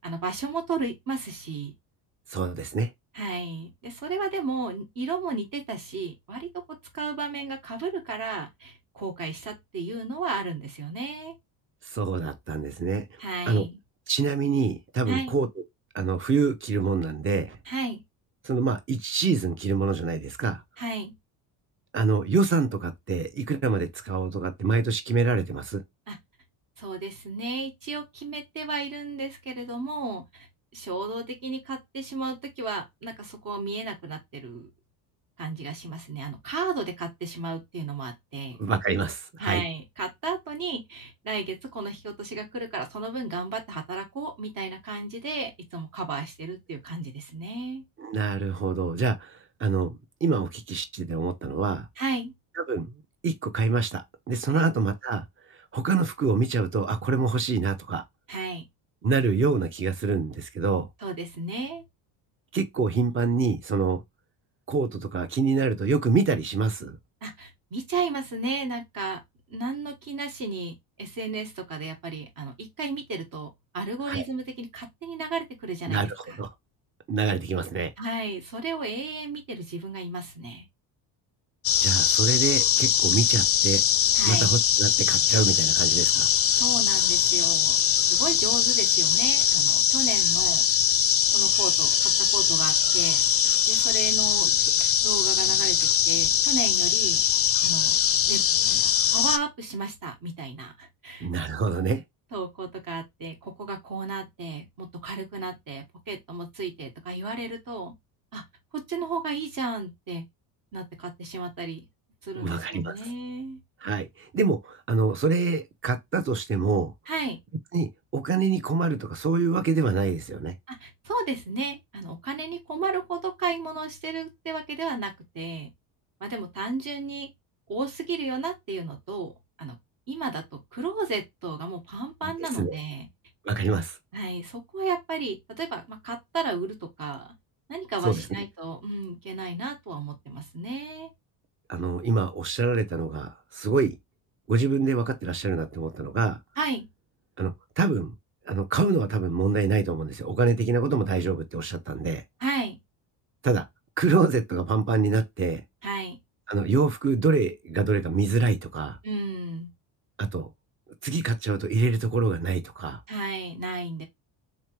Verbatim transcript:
あの、場所も取りますし、そうですね。はい。で、それはでも、色も似てたし、割とこう使う場面が被るから、後悔したっていうのはあるんですよね。そうだったんですね。あの、はい。ちなみに、多分はい。コート、あの、冬着るもんなんで、はい。その、まあ、いちシーズン着るものじゃないですか。はい。あの、予算とかっていくらまで使おうとかって毎年決められてます？あ、そうですね。一応決めてはいるんですけれども、衝動的に買ってしまうときは、なんかそこは見えなくなってる感じがしますね。あの、カードで買ってしまうっていうのもあって、わかります。はい。はい。買った後に、来月この引き落としが来るから、その分頑張って働こうみたいな感じで、いつもカバーしてるっていう感じですね。なるほど。じゃあ、あの、今お聞きしてて思ったのは、はい。多分いっこ買いました。で、その後また他の服を見ちゃうと、あ、これも欲しいなとかはい。なるような気がするんですけど、そうですね。結構頻繁にそのコートとか気になるとよく見たりします？あ、見ちゃいますね。なんか、なんの気なしに エスエヌエス とかでやっぱり、あの、いっかい見てると、アルゴはい。リズム的に勝手に流れてくるじゃないなですか。るほど。流れてきますね。はい、それを永遠見てる自分がいますね。じゃあ、それで結構見ちゃって、またはい。欲しくなって買っちゃうみたいな感じですか？そうなんですよ。すごい上手ですよね。あの、去年のこのコート、買ったコートがあって、で、それのど動画が流れてきて、去年より、あの、ね、なんだ、パワーアップしましたみたいななるほどね。投稿とかあって、ここがこうなって、もっと軽くなって、ポケットもついてとか言われると、あ、こっちの方がいいじゃんってなって買ってしまったりするんわですよかります。ね。はい。でも、あの、それ買ったとしても、はい。別にお金に困るとかそういうわけではないですよね。あ、そうですね。あの、お金に困るほど買い物をしてるってわけではなくて、ま、でも単純に多すぎるよなっていうのと、あの、今だとクローゼットがもうパンパンなですね。ので、わかります。はい、そこはやっぱり、例えば、ま、買ったら売るとか、何かはしそうですね。ないと、うん、いけないなとは思ってますね。あの、今おっしゃられたのが、すごいご自分で分かってらっしゃるなって思ったのが、はい。あの、多分、あの、買うのは多分問題ないと思うんですよ。お金的なことも大丈夫っておっしゃったんで。はい。ただ、クローゼットがパンパンになって、はい。あの、洋服どれがどれか見づらいとか、うん。あと、次買っちゃうと入れるところがないとか、はい、ないんで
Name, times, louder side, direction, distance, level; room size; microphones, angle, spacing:
voice 1, 0.0-1.7 3.1-6.5 6.9-11.3 13.2-13.8 15.1-15.4 17.6-18.0 20.8-21.1 26.1-26.2 26.8-30.5 30.7-34.7 35.4-38.6 39.4-47.8 52.0-52.3 54.5-54.7 58.3-58.6 61.0-61.8 67.2-69.2 69.5-73.5 73.7-76.0 76.3-76.4 78.0-80.6 84.1-84.5 86.6-87.8 88.1-90.6 91.3-93.2 93.7-94.5 95.0-95.8 96.1-97.2 97.6-98.0 98.3-101.3 102.3-107.9 108.3-108.4 108.7-110.2 110.7-111.8 112.2-113.6 117.1-117.4 120.7-125.7 126.2-127.3 127.7-129.3 129.6-129.7 130.1-133.1 134.1-137.3 137.7-141.1 146.6-146.8 152.4-152.7 155.8-156.2 159.0-159.7 163.1-164.0, right 3 dB, 45° right, 1.5 m, -33 dB
voice 2, 2.3-2.9 11.8-13.0 13.5-13.6 14.1-15.5 15.9-17.6 18.4-20.6 21.9-25.8 38.6-39.6 48.0-51.9 52.7-55.2 55.7-58.0 59.0-60.9 62.5-64.0 64.7-67.0 74.1-74.2 75.9-76.5 77.1-77.9 81.8-83.8 84.2-86.3 101.2-102.0 112.3-112.9 113.8-116.9 117.7-117.9 118.1-120.5 132.2-132.8 133.4-134.0 138.0-138.2 141.7-144.0 144.5-146.4 147.4-148.1 148.5-152.2 153.4-153.7 154.0-155.6 156.5-159.0 160.2-160.5 161.0-163.0, right 4 dB, 25° right, 0.7 m, -26 dB
sound 1, 81.6-99.4, left 10 dB, 30° left, 0.4 m, -22 dB
3.7 x 3.2 x 3.0 m
cardioid pair, 100°, 48 cm